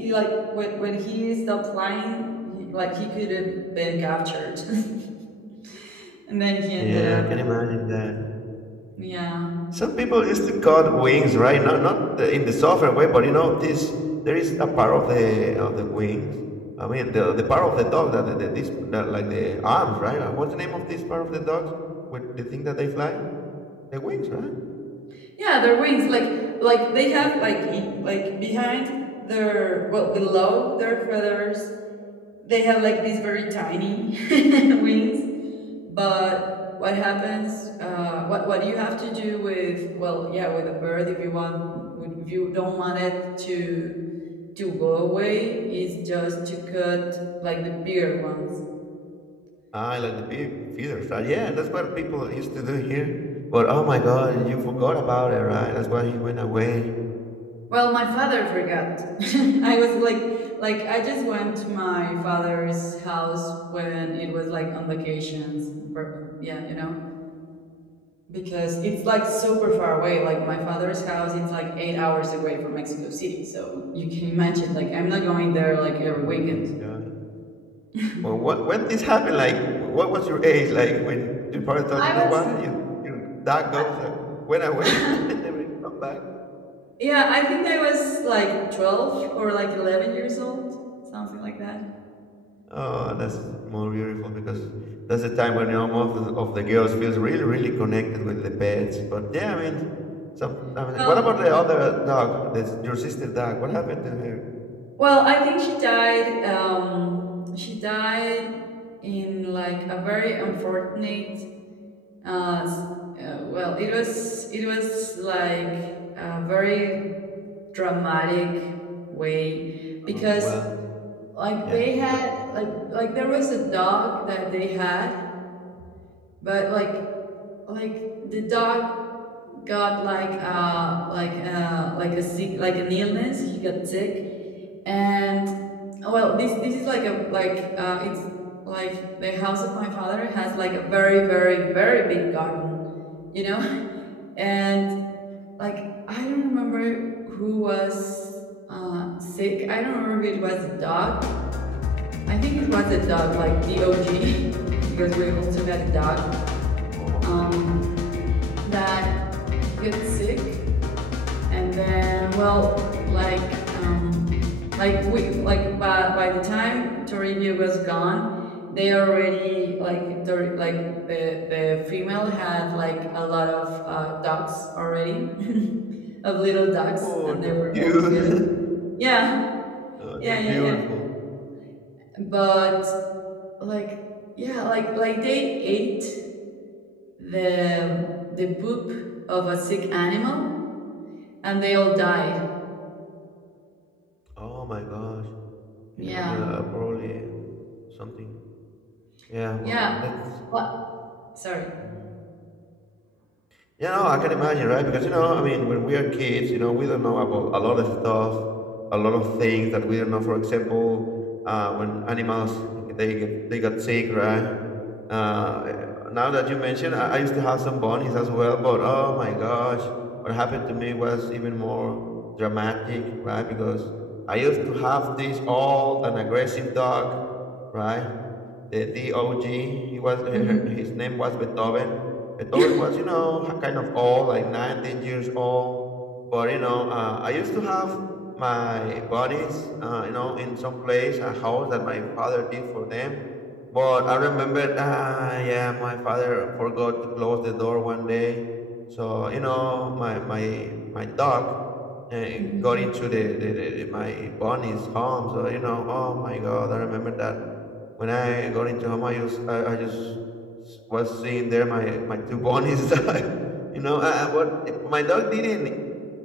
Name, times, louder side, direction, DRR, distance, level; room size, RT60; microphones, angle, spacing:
voice 1, 0.0-4.9 5.6-7.3 9.0-9.5 25.2-31.7 32.4-35.2 35.9-36.5 36.8-43.9 44.6-47.0 47.4-48.5 57.7-67.0 68.3-76.7 77.9-78.2 81.9-82.4 83.7-83.9 84.8-85.2 87.0-90.7 91.1-91.8 93.0-93.2 101.0-101.2 105.0-107.3 107.5-108.5 109.0-111.3 112.2-112.8 113.2-115.9 116.2-117.0 117.7-118.7 119.1-120.5 121.3-125.2 126.4-127.0 127.7-128.9 129.5-134.1 134.9-135.5 136.0-138.2 138.7-142.8 143.3-143.8 144.4-144.9 145.6-148.2 148.7-149.1 149.4-151.3 152.3-154.5 154.8-156.3 157.2-157.7 158.7-159.2 159.6-160.6 161.5-162.8 163.1-164.2 164.8-168.4 168.7-175.7 176.2-177.0 177.3-178.3 179.0-179.4 180.2-180.8 182.1-182.9 183.6-183.9 184.4-186.2 187.2-188.0 188.3-189.0 189.3-190.5 191.4-192.5 196.0-196.5 199.6-199.9 200.5-200.8 201.4-201.7 230.3-230.7 232.5-232.8 252.4-252.7 255.9-256.1, right 2 dB, 80° right, 1 dB, 1.9 m, -23 dB
voice 2, 6.8-8.3 9.7-13.9 14.2-16.3 16.8-21.7 22.1-23.2 23.9-24.5 27.4-27.6 49.7-50.5 50.8-53.1 53.5-56.9 76.2-77.1 78.2-82.8 83.0-84.1 84.4-85.0 85.3-86.2 92.7-93.4 93.6-94.6 95.1-99.8 100.4-104.4 120.1-120.7 121.7-121.8 122.1-122.2 156.9-157.4 177.0-177.4 177.7-178.4 180.0-181.1 194.4-195.2 196.0-197.3 198.0-198.3 199.3-200.1 201.9-202.1 203.8-208.4 208.9-211.0 211.4-214.5 215.1-215.8 216.0-219.9 220.2-222.0 222.4-223.8 224.3-227.1 227.7-228.1 228.7-232.0 232.5-235.8 236.3-237.9 238.4-243.2 243.7-248.4 249.0-251.5 252.1-257.4 258.0-260.1 260.9-263.3 263.7-265.8, equal, ahead, 2 dB, 2.7 m, -24 dB
sound 1, 151.0-165.6, left 5 dB, 75° left, 1.3 m, -26 dB
25.0 x 12.0 x 2.5 m, 2.4 s
hypercardioid pair, 40°, 44 cm